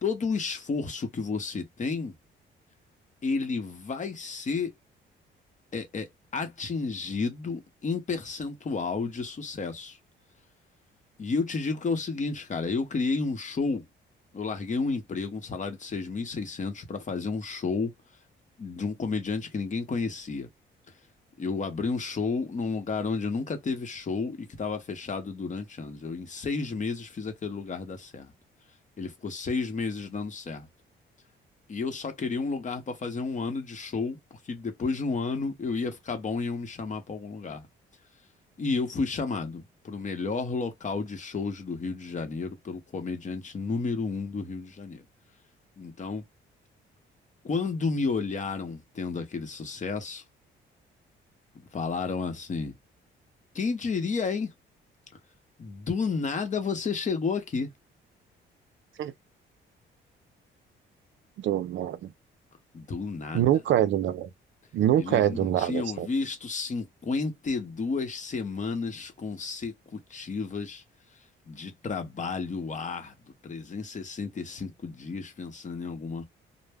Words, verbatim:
todo o esforço que você tem, ele vai ser é, é, atingido em percentual de sucesso. E eu te digo que é o seguinte, cara, eu criei um show, eu larguei um emprego, um salário de seis mil e seiscentos para fazer um show de um comediante que ninguém conhecia. Eu abri um show num lugar onde nunca teve show e que estava fechado durante anos. Eu, em seis meses, fiz aquele lugar dar certo. Ele ficou seis meses dando certo. E eu só queria um lugar para fazer um ano de show, porque depois de um ano eu ia ficar bom e iam me chamar para algum lugar. E eu fui chamado para o melhor local de shows do Rio de Janeiro pelo comediante número um do Rio de Janeiro. Então, quando me olharam tendo aquele sucesso, falaram assim, quem diria, hein? Do nada você chegou aqui. Do nada. Do nada. Nunca é do nada. Nunca Eles é do nada. Tinham sabe? visto cinquenta e duas semanas consecutivas de trabalho árduo, trezentos e sessenta e cinco dias pensando em alguma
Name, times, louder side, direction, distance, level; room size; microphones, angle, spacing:
voice 1, 0.0-2.1 3.2-4.7 5.7-6.1 6.3-10.0 11.2-13.9 14.3-17.9 18.6-20.5 21.4-28.3 29.0-30.7 31.7-37.7 38.6-45.0 45.8-46.2 47.4-50.2 51.5-52.7 53.5-54.5 55.6-57.7 62.7-63.5 65.0-70.8 71.5-76.3, left 4 dB, 40° left, 0.8 m, -31 dB
voice 2, 61.4-62.1 63.3-64.3 64.7-66.1, right 11 dB, 70° right, 0.5 m, -25 dB
2.1 x 2.0 x 3.4 m
cardioid pair, 90°, 20 cm